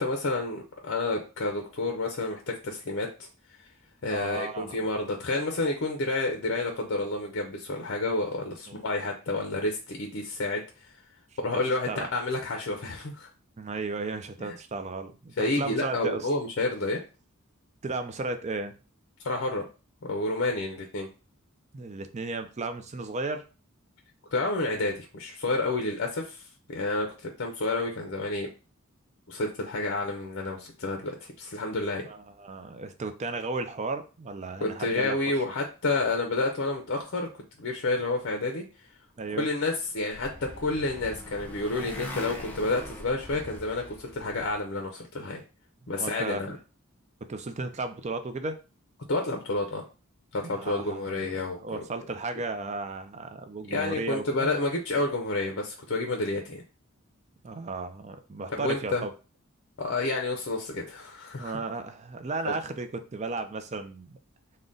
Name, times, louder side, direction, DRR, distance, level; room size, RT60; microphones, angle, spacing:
voice 1, 0.0-3.3 4.0-10.6 11.4-13.3 14.4-14.5 15.4-17.0 19.2-19.6 20.0-21.1 24.3-26.4 26.7-28.5 29.3-32.0 34.6-37.3 37.6-38.6 39.3-40.3 40.6-45.4 45.9-46.6 49.1-49.8 50.3-51.8 53.7-56.6 58.6-59.0 59.8-61.5 62.5-62.6, left 2 dB, 60° left, 2 dB, 0.6 m, -29 dB
voice 2, 4.1-4.8 11.5-12.1 13.6-16.3 17.8-18.7 21.7-23.4 32.1-35.2 39.2-39.5 46.0-46.4 47.2-48.6 50.4-51.3 51.6-54.5 57.4-59.1 61.4-64.2, right 3 dB, 35° right, 8 dB, 0.4 m, -34 dB
Motorcycle, 39.9-44.6, left 1 dB, 5° left, 0.6 m, -42 dB
3.8 x 2.2 x 3.7 m, 0.33 s
head